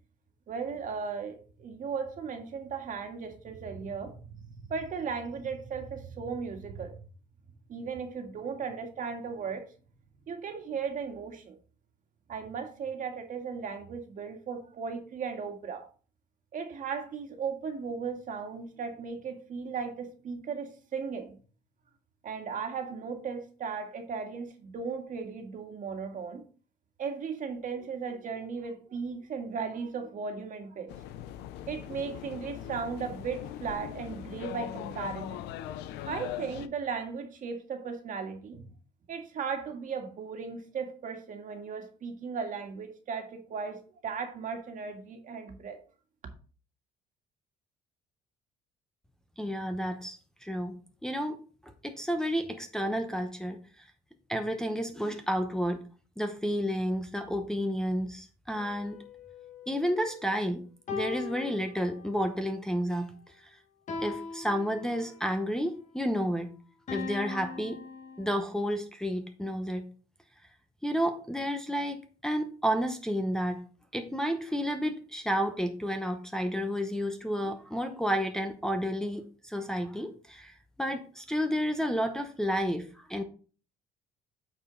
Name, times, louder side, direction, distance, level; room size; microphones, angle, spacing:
voice 1, 0.5-7.0 7.7-9.6 10.3-11.5 12.3-15.9 16.5-21.4 22.2-26.4 27.0-30.9 31.7-35.5 36.1-38.7 39.1-45.8, right 5 dB, 50° right, 1.8 m, -36 dB
sound 1, 30.9-36.7, left 12 dB, 85° left, 0.6 m, -40 dB
voice 2, 49.4-50.7 51.0-51.4 51.8-53.6 54.3-55.8 56.2-59.0 59.7-60.6 60.9-63.1 63.4-63.5 64.0-66.5 66.9-67.8 68.2-69.9 70.8-73.6 73.9-80.5 80.8-83.2, equal, 5° left, 0.9 m, -31 dB
sound 2, 58.6-60.3 60.9-62.3 63.9-65.3 66.9-68.4, left 5 dB, 45° left, 1.6 m, -40 dB
8.6 x 4.8 x 3.9 m
cardioid pair, 110°, 17 cm